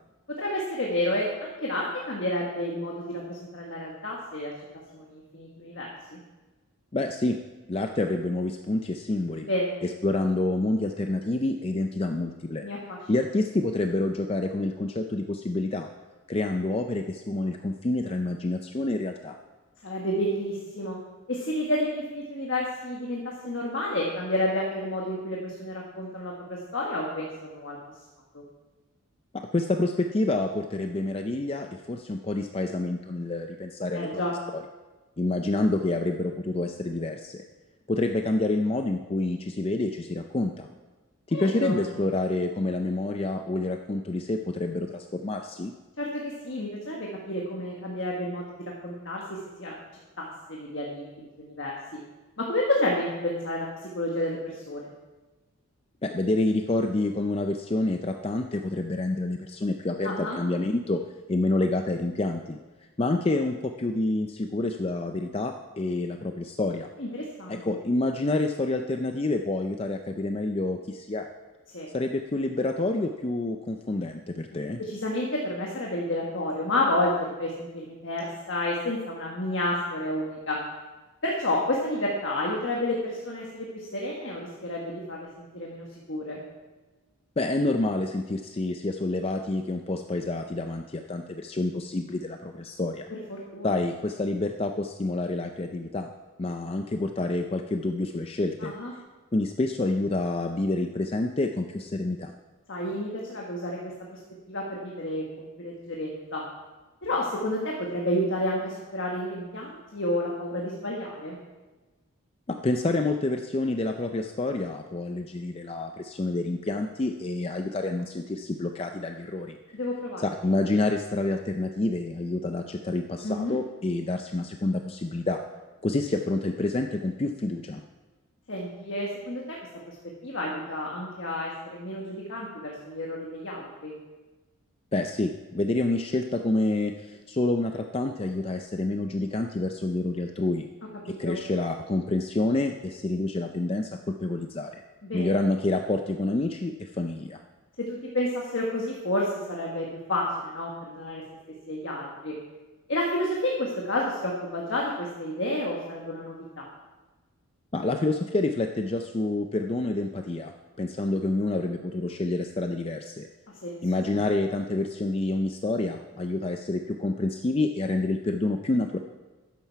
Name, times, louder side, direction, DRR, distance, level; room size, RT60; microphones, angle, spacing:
voice 1, 0.4-4.5 4.9-6.2 9.4-9.8 12.6-13.0 19.8-21.0 21.3-27.8 28.3-28.4 33.9-34.4 41.3-41.8 46.0-49.7 50.2-52.0 52.4-54.9 60.0-60.4 67.0-67.6 71.7-71.9 74.8-80.6 81.2-86.4 93.1-93.7 98.6-98.9 102.7-104.2 104.5-106.4 107.0-111.4 119.7-120.2 123.2-123.6 128.5-129.6 129.9-130.0 130.2-133.9 141.1-141.4 145.0-145.3 147.8-151.2 151.7-152.3 152.9-156.6 163.6-163.8, left 1 dB, 55° left, -2 dB, 1.5 m, -30 dB
voice 2, 6.9-7.4 7.7-9.5 9.8-12.6 13.1-15.9 16.3-19.4 29.3-34.2 34.5-34.6 35.2-37.4 37.9-40.7 41.3-45.7 56.0-61.0 61.3-62.6 63.0-66.9 67.5-71.3 71.9-74.8 87.4-93.1 93.6-96.1 96.4-98.7 99.3-102.3 112.5-119.6 120.2-125.4 125.8-127.8 134.9-140.7 141.0-144.8 145.1-147.4 157.7-163.3 163.8-169.0, left 2 dB, 25° left, 5 dB, 0.4 m, -28 dB
13.0 x 10.5 x 4.6 m, 1.2 s
head